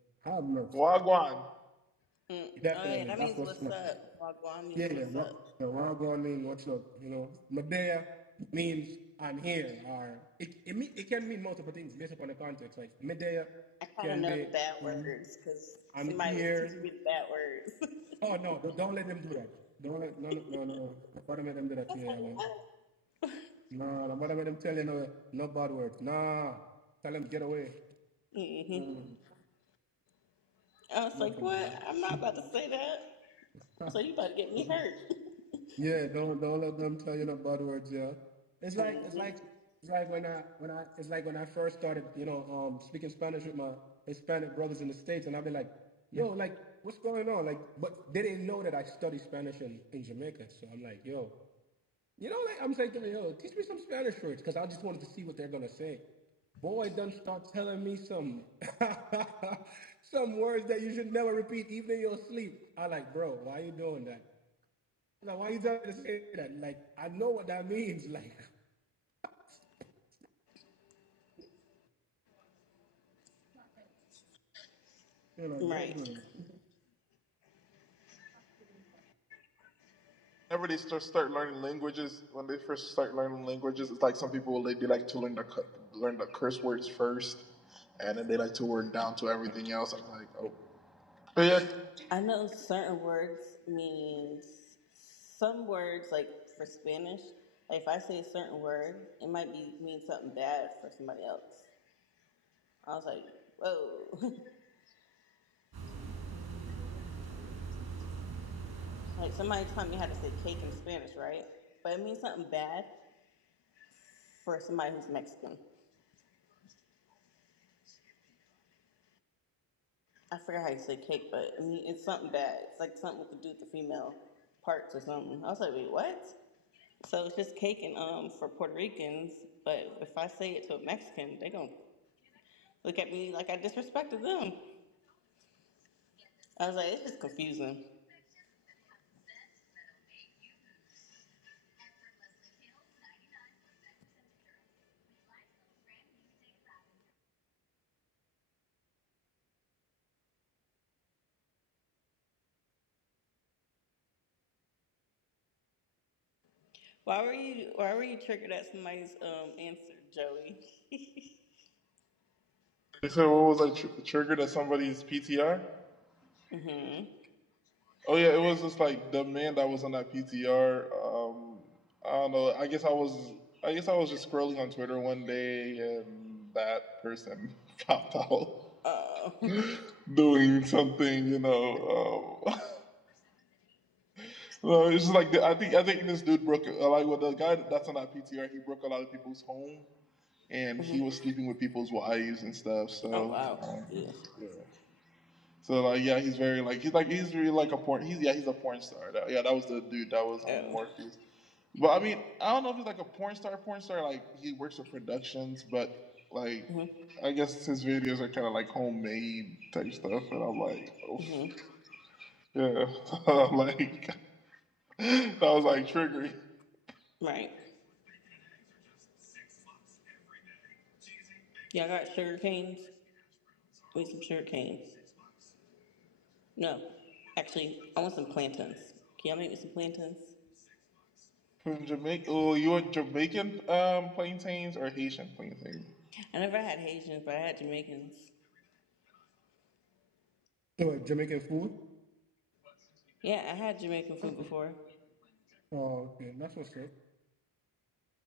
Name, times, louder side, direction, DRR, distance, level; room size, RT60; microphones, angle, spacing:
voice 1, 0.2-0.7 2.6-3.7 4.8-5.3 5.6-8.0 8.5-8.9 9.2-13.5 14.0-14.5 14.8-15.1 15.9-16.8 18.2-19.5 19.8-22.4 23.7-26.6 27.0-27.8 28.7-29.2 31.2-31.5 32.1-32.2 33.8-33.9 34.7-34.8 35.8-38.2 38.6-39.3 39.8-43.8 44.1-45.7 46.1-46.5 46.8-51.3 52.2-56.0 56.6-64.2 65.2-68.5 71.4-71.5 73.6-73.9 75.4-76.6 78.7-78.8 90.4-90.5 240.8-241.7 244.2-244.3 245.7-246.9, right 3 dB, 20° right, 10 dB, 1.9 m, -37 dB
voice 2, 0.7-1.4 80.5-85.6 85.9-87.3 87.7-90.5 91.4-91.7 163.0-165.6 168.0-171.6 172.0-177.5 177.9-178.5 179.4-179.8 180.1-182.8 184.2-189.8 190.5-193.3 193.6-194.0 194.4-194.6 195.6-201.1 201.7-205.9 206.3-206.6 207.2-211.3 211.9-212.3 212.5-214.2 215.0-216.3 231.7-235.9, equal, ahead, 8 dB, 2.1 m, -31 dB
voice 3, 2.7-4.8 5.1-5.3 14.0-15.7 16.1-16.5 16.8-17.9 20.3-20.4 20.7-20.8 21.9-22.6 23.2-23.5 28.3-28.8 30.9-33.1 33.4-33.5 33.9-35.2 35.5-35.8 38.8-39.3 74.5-74.7 75.6-76.3 78.1-78.3 79.3-79.4 92.1-94.5 95.0-96.3 96.6-97.3 97.7-101.4 102.9-103.3 103.6-104.4 109.2-111.5 111.8-112.9 114.5-115.6 117.9-118.0 120.3-124.1 124.6-126.2 127.0-129.3 129.7-131.7 132.5-134.6 136.6-137.8 138.1-138.2 139.3-139.5 139.8-140.5 141.0-141.9 143.0-143.5 145.3-145.4 145.9-146.0 146.7-146.8 156.7-161.3 166.5-167.1 178.8-179.6 190.8-191.0 193.1-193.6 193.9-194.2 200.5-200.8 206.7-206.9 211.2-211.8 217.2-217.7 218.1-218.6 219.3-219.8 220.1-220.8 221.0-222.9 223.8-224.8 225.2-225.5 226.6-226.8 227.1-228.9 229.2-230.2 236.1-238.3 242.7-242.8 243.2-244.8, left 9 dB, 70° left, 10 dB, 2.0 m, -37 dB
sound 1, 105.7-110.8, right 5 dB, 60° right, 6.0 m, -41 dB
27.5 x 23.0 x 8.8 m, 0.96 s
wide cardioid pair, 130°, 43 cm